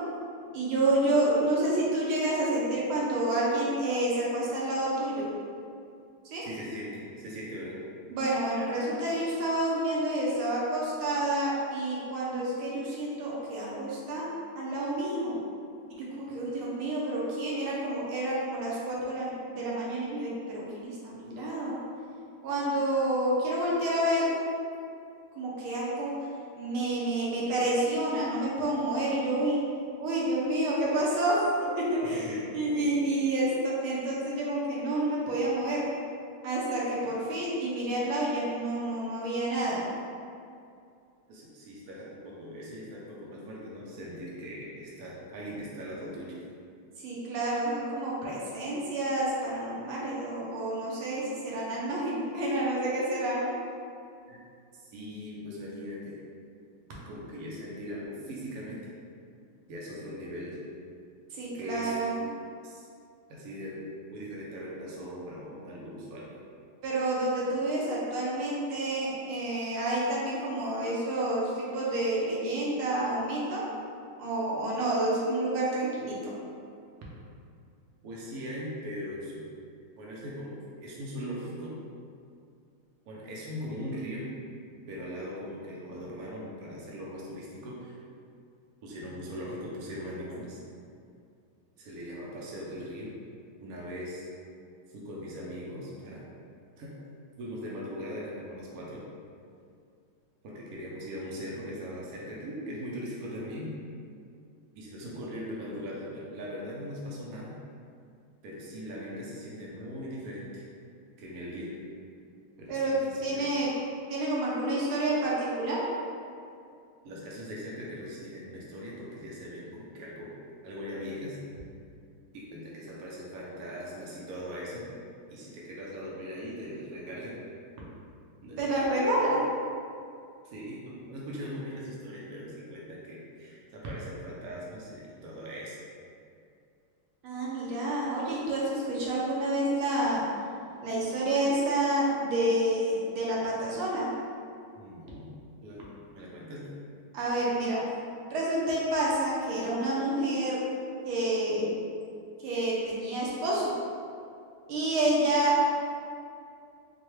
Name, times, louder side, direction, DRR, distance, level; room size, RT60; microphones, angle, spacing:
voice 1, 0.5-5.3 6.2-6.4 8.1-15.4 15.9-21.8 22.4-24.3 25.3-26.1 26.5-29.6 30.0-32.3 32.5-35.8 36.4-39.8 47.0-53.4 61.3-62.3 66.8-73.6 74.2-76.1 112.7-112.9 113.2-113.7 114.1-115.8 128.6-129.4 137.2-140.2 140.8-144.1 147.1-147.8 148.3-150.6 151.0-151.8 152.4-153.7 154.7-155.7, right 1 dB, 80° right, -5 dB, 1.6 m, -29 dB
voice 2, 6.4-7.8 16.3-16.4 32.1-32.4 41.3-46.4 54.3-54.4 54.7-56.2 57.0-58.8 59.7-60.6 61.5-61.9 62.6-62.9 63.3-63.8 64.1-66.3 78.0-79.4 80.0-81.7 83.1-84.2 84.9-88.0 88.8-90.6 91.8-93.1 93.6-94.3 94.9-96.2 96.8-96.9 97.4-99.0 100.4-103.7 104.8-107.5 108.4-110.6 111.2-111.7 112.6-113.5 117.0-120.3 120.6-121.4 122.3-124.8 125.3-127.3 128.4-128.6 130.4-135.8 144.7-145.3 145.6-146.7, equal, 65° right, -5 dB, 0.9 m, -40 dB
4.4 x 2.2 x 3.1 m, 2.4 s
omnidirectional pair, 2.3 m